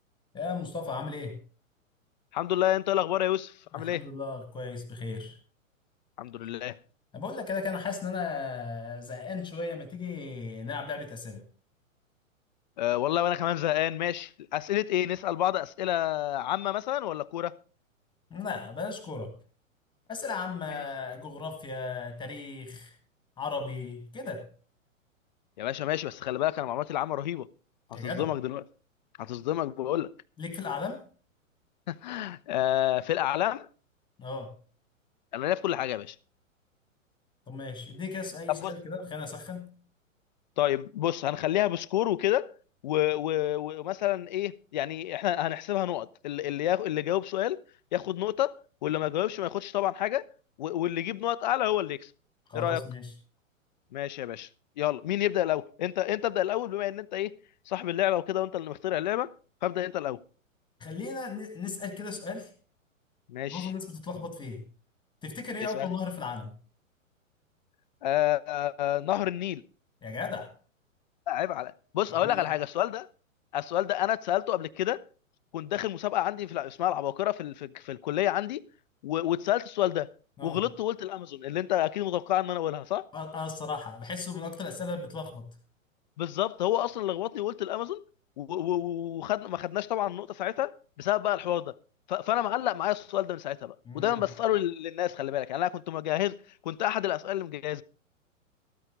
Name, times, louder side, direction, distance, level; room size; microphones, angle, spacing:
voice 1, 0.3-1.4 3.7-5.4 7.1-11.4 18.3-19.3 20.1-22.9 23.4-24.5 27.9-28.3 30.4-31.0 34.2-34.5 37.5-39.8 52.5-53.1 60.8-62.5 63.5-64.6 65.2-66.6 70.0-70.5 72.1-72.5 80.4-80.6 83.1-85.5 93.9-94.2, left 4 dB, 10° left, 1.8 m, -36 dB
voice 2, 2.3-4.1 6.2-6.8 12.8-17.5 25.6-27.5 27.9-28.6 29.2-30.1 31.9-33.7 35.3-36.2 38.5-38.7 40.6-42.5 42.8-47.6 47.9-50.2 50.6-52.1 52.5-52.8 53.9-54.5 54.8-57.4 57.7-59.3 59.6-60.2 63.3-63.7 65.7-65.9 68.0-69.6 71.3-73.1 73.5-75.0 75.5-78.6 79.0-80.1 80.4-83.1 86.2-88.0 88.4-91.7 92.1-96.4 96.6-97.8, left 13 dB, 35° left, 0.5 m, -29 dB
13.5 x 13.0 x 3.7 m
figure-of-eight pair, 110°, 40 cm